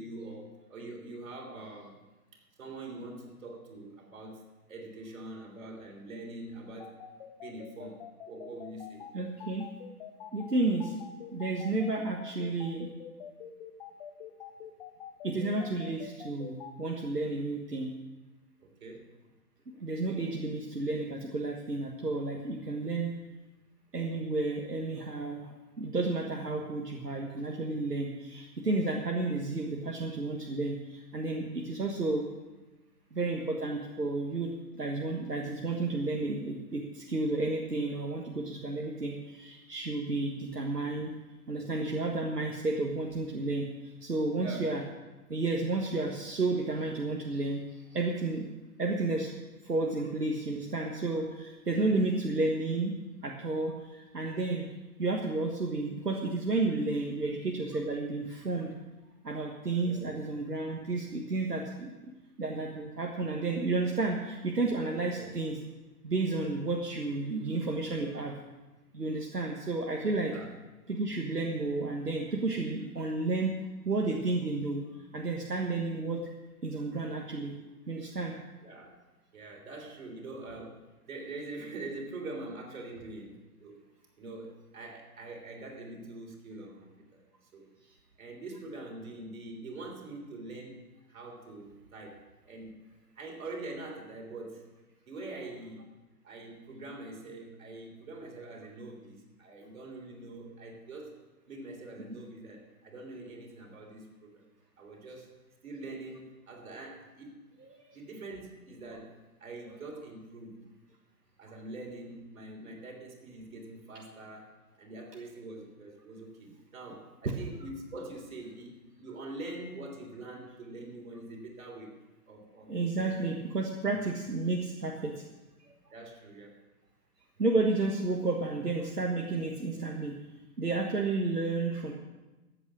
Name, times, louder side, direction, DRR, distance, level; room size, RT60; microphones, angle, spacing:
voice 1, 0.0-2.0 2.6-4.4 4.7-7.0 7.4-9.1 18.6-19.1 44.4-44.7 51.7-52.0 59.8-60.2 64.9-65.3 70.2-70.5 78.6-78.9 79.3-83.8 84.2-87.2 87.5-87.7 88.2-90.8 91.1-92.8 93.2-94.7 95.1-95.8 96.2-101.1 101.5-104.4 104.8-105.3 105.6-107.4 107.9-110.6 111.4-122.0 122.3-123.3 123.8-124.1 125.6-126.5, right 2 dB, 60° right, 1 dB, 3.6 m, -44 dB
sound 1, 6.8-16.7, left 9 dB, 35° left, 1.1 m, -45 dB
voice 2, 9.1-9.7 10.3-10.9 11.3-12.9 15.2-17.9 19.7-23.1 23.9-32.2 33.1-41.1 41.5-44.8 45.3-48.5 48.8-49.3 49.6-52.9 53.2-54.7 55.0-58.7 59.2-62.1 62.4-65.6 66.0-68.3 68.9-70.3 70.9-73.5 73.8-76.3 76.6-77.5 77.9-78.3 117.2-117.3 122.7-125.2 127.4-130.1 130.6-131.9, right 3 dB, 85° right, 1 dB, 1.5 m, -31 dB
13.5 x 8.7 x 6.2 m, 1.1 s
figure-of-eight pair, 120°, 46 cm